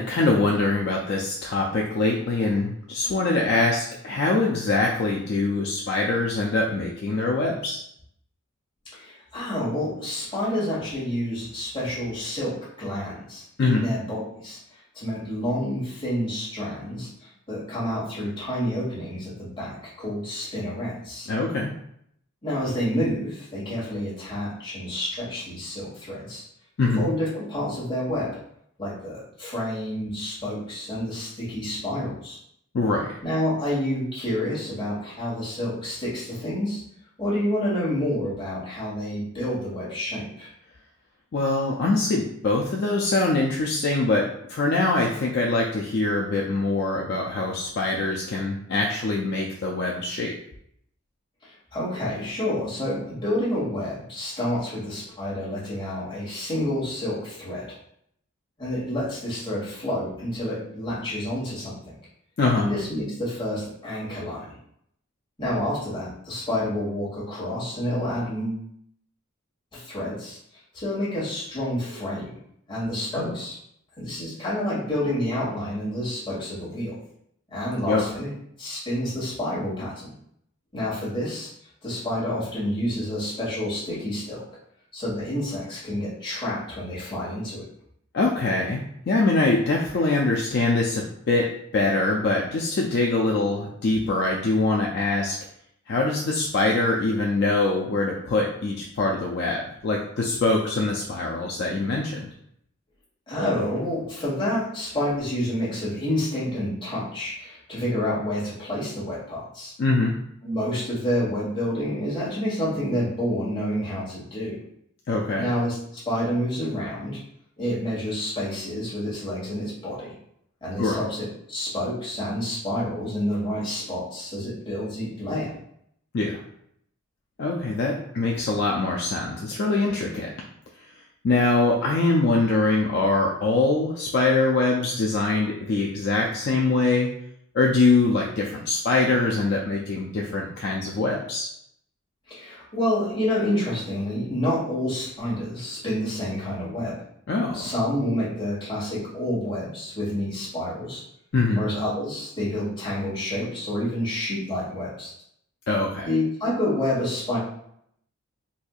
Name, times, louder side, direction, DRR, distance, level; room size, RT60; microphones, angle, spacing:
voice 1, 0.0-7.8 13.6-13.8 21.3-21.7 26.8-27.1 32.7-33.1 41.3-50.3 62.4-62.7 73.1-73.3 77.9-78.0 88.1-95.4 95.9-102.3 109.8-110.1 115.1-115.5 120.8-121.0 126.1-126.4 127.4-130.3 131.2-137.1 137.5-141.5 147.3-147.7 151.3-151.6 155.7-156.1, left 3 dB, 50° left, -1 dB, 0.4 m, -23 dB
voice 2, 8.9-14.6 14.9-21.3 22.4-26.4 26.8-28.3 28.8-32.4 33.2-36.8 37.2-40.5 51.4-57.7 58.6-61.9 62.5-64.5 65.4-68.7 69.7-70.4 70.7-72.3 72.7-73.6 74.0-77.0 77.5-78.3 78.6-80.1 80.7-81.5 81.8-84.5 84.9-87.6 103.3-109.7 110.4-114.6 115.4-117.2 117.6-120.1 120.6-125.5 142.3-146.9 147.5-151.0 151.5-155.1 156.0-157.4, left 1 dB, 25° left, -8 dB, 1.4 m, -29 dB
4.1 x 2.6 x 2.4 m, 0.70 s
head